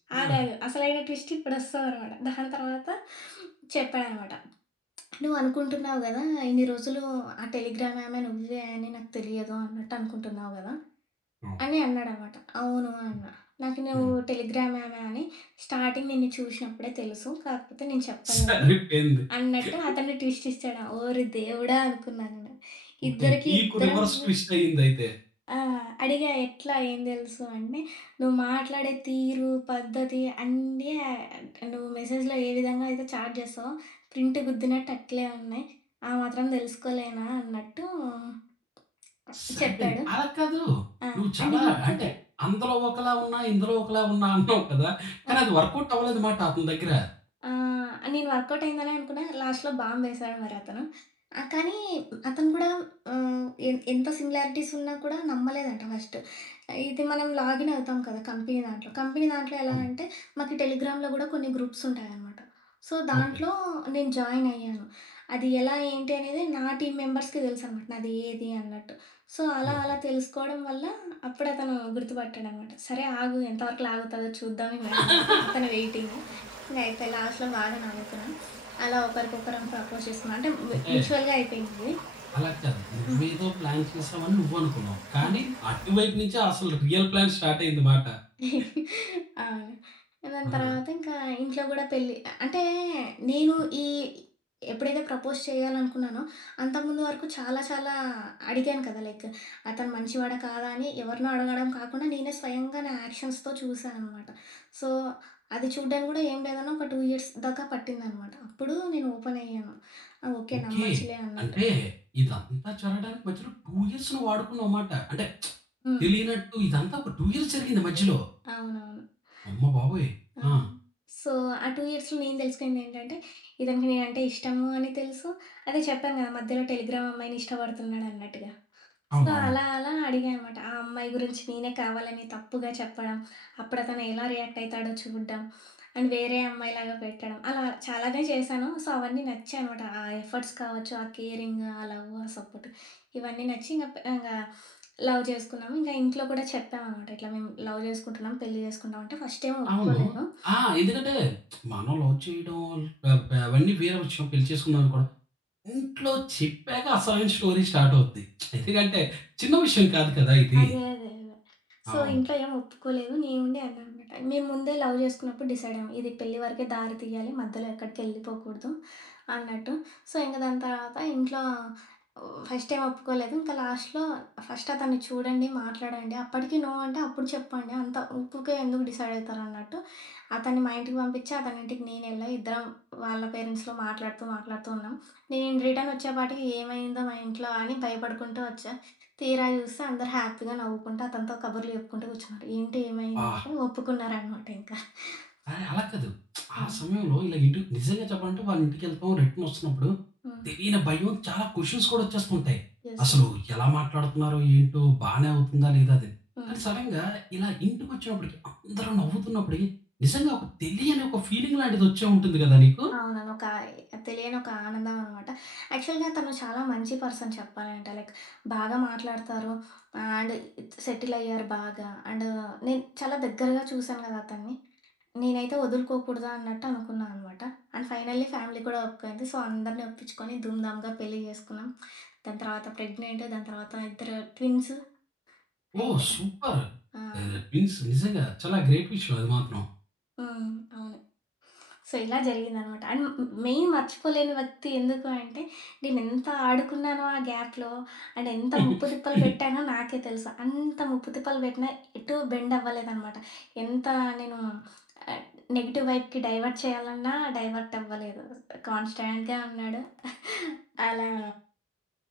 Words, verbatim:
ఆ! ఆగాగు. అసలైన ట్విస్ట్ ఇప్పుడొస్తదనమాట. దాని తర్వాత చెప్పాడనమాట. "నువ్వనుకుంటున్నావు గదా! ఇన్ని రోజులు ఆ టెలిగ్రామ్ ఆమె నువ్వే అని నాకు తెలియదు అన్నట్టు అనుకుంటున్నావు గదా!" హ్మ్. అని అన్నాడనమాట. "అవును" అన్నా. "నాకు నువ్వు హ్మ్. టెలిగ్రామ్ ఆమె అని స్టార్టింగ్ నిన్ను చూసినప్పుడే తెలుసు. కాకపోతే నేను చెప్పలేదు" సరిపోయింది. అన్నట్టు అతను ట్విస్ట్ ఇచ్చాడు. ఓరి దేవుడా! అనుకున్నా నేను. ఓకే. ఇద్దరికి మీకు ఇద్దరం రివర్స్ ట్విస్ట్ అయిందయితే. ఆ! అడిగా ఎట్లా ఏం తెలుసు అంటే, "నువ్వు మాట్లాడే తీరు, పద్ధతి అన్నీ నువ్వు మెసేజ్‌లో ఏ విధంగా అయితే చాట్ చేస్తావో ప్రింట్ గుద్దినట్టు అట్లే ఉన్నాయి. ఆ మాత్రం తెలుసుకోలేనా" అన్నట్టు సరిపోయింది. చెప్పాడు. అలా కాదు. ఆ! నువ్వు అండ్ చాలా అంటే ఇంకోటి అందులో ఒకలా ఉన్నా, ఇందులో ఒకలా ఉన్నా అన్నావు కదా! కానీ అది ఆ! వర్కౌట్ అవ్వలేదు మాట అతని దగ్గర. ఆహ్, నేను వర్కౌట్ అయిందనే అనుకున్నా. లాస్ట్‌లో బాంబేసాడు మరి అతను. ఆహ్, కానీ అతను కూడా ఆహ్, ఎన్ ఎంత సిమిలారిటీస్ ఉన్నా కూడా నమ్మలేదంట ఫస్ట్. ఇది మనం లాగిన్ అవుతాం కదా! కంపెనీ దాంట్లో. కంపెనీ దాంట్లో ఎలా అవును. అంటే మాకు టెలిగ్రామ్‌లో కూడా కొన్ని గ్రూప్స్ ఉంటాయనమాట. So, okay. దాంట్లో నేను జాయిన్ అయ్యాను. అది ఎలా ఏంటి అనేది నా టీమ్ మెంబర్స్‌కి తెలుసనమాట. నాది ఏది అన్నట్టు. సో, అలా ఓకే. అలా తెలుసుకోవడం వల్ల అప్పుడు అతను గుర్తుపట్టాడనమాట. సరే ఆగు ఎంతవరకు లాగుతదో చూద్దాం ఇంగ అన్నట్టు అతని వెయిటింగ్. ఇంగ అయిపోయి లాస్ట్‌లో బాగా నవ్వుకున్నాం. అలా ఒకరికొకరం ప్రపోజ్ చేసుకున్నాం. అంటే మ్యూ అంటే మ్యూచువల్‌గా అయిపోయిందిది. అలా కాదు. హ్మ్. నువ్వేదో ప్లాన్ చేసావని నువ్వనుకున్నావు. కానీ అటువైపు నుంచి అసలు రియల్ ప్లాన్ స్టార్ట్ అయింది మాట. అవును. దాని ఆ! తర్వాత ఇంకా ఇంట్లో గూడా పెళ్లి అంటే నేను ఈ ఎప్పుడైతే ప్రపోజ్ చేయాలనుకున్నానో, అంతకుముందు వరకు చాలా చాలా అడిగాను కదా! లైక్ అతను మంచివాడా కాదా అని ఎవరినో అడగడం కాకుండా నేనే స్వయంగా నా యాక్షన్స్‌తో చూసాననమాట. సో, అది చూడ్డానికి గూడా ఏం లేదన్నా ఒక రెండు ఇయర్స్ దాకా పట్టిందనమాట. అప్పుడు నేను ఓపెన్ అయ్యాను. ఆ! ఓకే. ఓకే. నమ్మచ్చులే అన్నట్టు. అంటే ఇదంతా జరగడానికి మధ్యలో రెండు ఇయర్స్ నువ్వు వాడుకున్నావు మాట. అంటే హ్మ్. తెలియనట్టు ఇదంతా ఒక రెండు ఇయర్స్ జరిగింది మధ్యలో. అవునవును. అమ్మ బాబోయ్! ఆ! ఆ! సో, ఆ రెండు ఇయర్స్‌లో నేను తెలుసుకుందేంటంటే, ఇతనికి నేనంటే ఇష్టము అని తెలుసు. అదే చెప్పాను గదా! మధ్యలో టెలిగ్రామ్ అమ్మాయిని ఇష్టపడుతున్నాడన్నట్టుగా. సో, అవును. అవును. అలా అలా అడిగా అనమాట. ఆ అమ్మాయి గురించి నేనే కావాలని తప్పుగా చెప్పడం, అప్పుడతను ఎలా రియాక్ట్ అయితాడో చూడడం, అండ్ వేరే అమ్మాయిలాగా పెట్టడం, అలా చాలానే చేశాను. సో, అవన్నీ నచ్చాయనమాట. ఆ ఎఫర్ట్స్ కావచ్చు, ఆ కేరింగ్, ఆ లవ్, ఆ సపోర్ట్ ఇవన్నీ నచ్చి ఇంగ పె ఇంగా లవ్ చేసుకున్నాము. ఇంకా ఇంట్లో కూడా చెప్పామనమాట. ఇట్లా మేము లవ్ చేసుకుంటున్నాం, పెళ్లి చేసుకుంటాం అంటే ఫస్టేం అవును. ఒప్పుకోలేదు. ఆ! ఎందుకంటే మనం లవ్ చేయడం ఆహ్, ప అవన్నీ వేరే విషయం. పెళ్లి చేసుకుందాం అనుకోవడం. ఇంట్లో చెప్పాక అసలైన స్టోరీ స్టార్ట్ అవుద్ది. ఎందుకంటే చిన్న విషయం కాదు కదా ఇది. అదే. అదే. అదే. సో, అవును. ఇంట్లో ఏం ఒప్పుకోలేదు. నేనుండి అన్నా అనమాట. మేము ముందే లవ్ చేసుకున్నప్పుడు డిసైడ్ అయ్యాం. ఇది పెళ్లి వరకే దారి తీయాలి. మధ్యలో ఎక్కడికెళ్ళిపోకూడదు అన్నట్టు. సో, ఇంక దాని తర్వాత ఇంట్లో ఫస్ట్ ఏం ఒప్పుకోలేదు. ఇంకా లాస్ట్‌లో ఫస్ట్ అతన్ని చూడండి, మాట్లాడండి. అప్పటికి నో అంటే అప్పుడు చెప్పండి. అంత ఊకుకే ఎందుకు డిసైడ్ అయితారన్నట్టు అతన్ని మా ఇంటికి పంపించి, అతని ఇంటికి నేనెళ్ళా. ఇద్దరం వాళ్ళ పేరెంట్స్‌లో మాట్లాడుతూ, మాట్లాడుతూ ఉన్నాం. నేను రిటర్న్ వచ్చేపాటికి ఏమైందో మా ఇంట్లో అని భయపడుకుంటూ వచ్చా. తీరా చూస్తే అందరూ హ్యాపీగా నవ్వుకుంటూ అతనితో కబుర్లు చెప్పుకుంటూ కూర్చున్నారు. ఏంటి ఏమైంది ఆ! అంటే ఒప్పుకున్నారనమాట ఇంకా. అరె! అలా కాదు. ఆ హ్మ్. సమయంలో ఇలా ఇంటికి నిజంగా చెప్పాలంటే వాళ్ళ ఇంటికెళ్తాం, రిటర్న్ వస్తున్నప్పుడు హ్మ్. తెలియని భయం చాలా క్వెషన్స్ కూడా వచ్చేస్తుంటాయి. యెస్. అసలు యెస్. ఎలా మాట్లాడుతున్నారో ఏంటో, బానే అవుతుందా లేదా అని. హ్మ్. కానీ సడెన్‌గా ఇలా ఇంటికొచ్చినప్పటికి అందరూ నవ్వుతున్నప్పటికి నిజంగా ఒక తెలియని ఒక ఫీలింగ్ లాంటిది వచ్చే ఉంటుంది కదా నీకు? అవునవును. ఒక తెలియని ఒక ఆనందం అనమాట. యాక్చువల్‌గా తను చాలా మంచి పర్సన్ చెప్పాలి అంటే. లైక్ బాగా మాట్లాడతారు. ఆహ్, అండ్ సెటిల్ అయ్యారు బాగా. అండ్ నేను చాలా దగ్గరగా చూసాను కదా అతన్ని. నేనైతే వదులుకోకూడదు అన్నట్టు అనుకున్నా అనమాట. అండ్ ఫైనల్లీ ఫ్యామిలీ కూడా ఒప్పుకుంది. సో, అందరిని ఒప్పించుకొని ధూమ్‌ధామ్‌గా పెళ్లి చేసుకున్నాం. దాని తర్వాత ప్రెగ్నెంట్. దాని తర్వాత ఇద్దరు ట్విన్స్ ఓహ్! అయిపోయా. సూపర్. ఆ! ఆహ్, ట్విన్స్ నిజంగా చాలా గ్రేట్ విషయం అది మాత్రం. హ్మ్. అవును. సో, ఇలా జరిగిందనమాట. అండ్ మ్ మెయిన్ మర్చిపోలేని వ్యక్తి ఎందుకు అంటే, నేనెంత ఆడుకున్నానో ఆ గ్యాప్‌లో, అండ్ ఎంత ముప్పు తిప్పలు పెట్టానో నాకే తెలుసు. అంత ముప్పు తిప్పలు పెట్టినా ఎటు బెండ్ అవ్వలేదనమాట. ఎంత నేను ఆహ్, నెగెటివ్ వైపుకి డైవర్ట్ చేయాలన్నా డైవర్ట్ అవ్వలేదు. కాన్‌స్టాంట్‌గా ఉన్నాడు. అలా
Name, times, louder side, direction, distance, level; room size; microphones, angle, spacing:
voice 1, 0.1-4.3 5.2-10.8 11.6-18.7 19.3-24.3 25.5-35.6 36.0-38.4 39.6-40.1 41.0-42.1 45.3-45.4 47.4-51.0 51.3-62.5 62.8-76.4 76.7-82.0 83.0-83.3 85.2-85.5 88.4-94.1 94.6-111.5 115.8-116.1 118.5-119.0 119.3-119.5 120.4-120.8 121.2-128.9 129.3-142.4 142.7-150.5 158.9-159.1 160.5-161.3 161.9-188.8 189.2-195.3 196.6-197.1 200.2-200.5 202.8-203.2 206.4-206.6 212.9-220.4 220.8-224.6 225.1-229.9 230.2-234.8 235.8-236.2 236.9-237.3 240.2-241.0 241.5-251.7 252.1-254.8 255.1-255.2 255.5-258.4 258.6-261.3, left 2 dB, 25° left, 0.3 m, -31 dB
voice 2, 18.2-19.2 19.6-19.7 23.0-25.1 39.3-40.8 41.1-42.1 42.4-47.1 59.7-59.8 63.1-63.2 69.6-69.8 74.9-75.5 80.8-81.1 82.3-88.2 90.4-90.7 110.7-111.0 111.4-115.3 116.0-118.2 119.4-120.1 120.4-120.7 129.1-129.5 149.7-150.2 150.4-151.3 151.6-155.0 155.6-158.2 158.5-160.8 161.9-162.2 193.1-193.4 195.5-196.1 196.5-199.9 200.4-202.6 203.0-206.1 206.5-208.3 208.6-209.7 210.0-212.9 235.7-236.7 237.1-239.6 248.5-248.6 249.1-249.3, equal, 20° right, 0.6 m, -25 dB
sound 1, 74.8-86.0, right 3 dB, 75° right, 0.6 m, -43 dB
2.5 x 2.0 x 2.6 m
head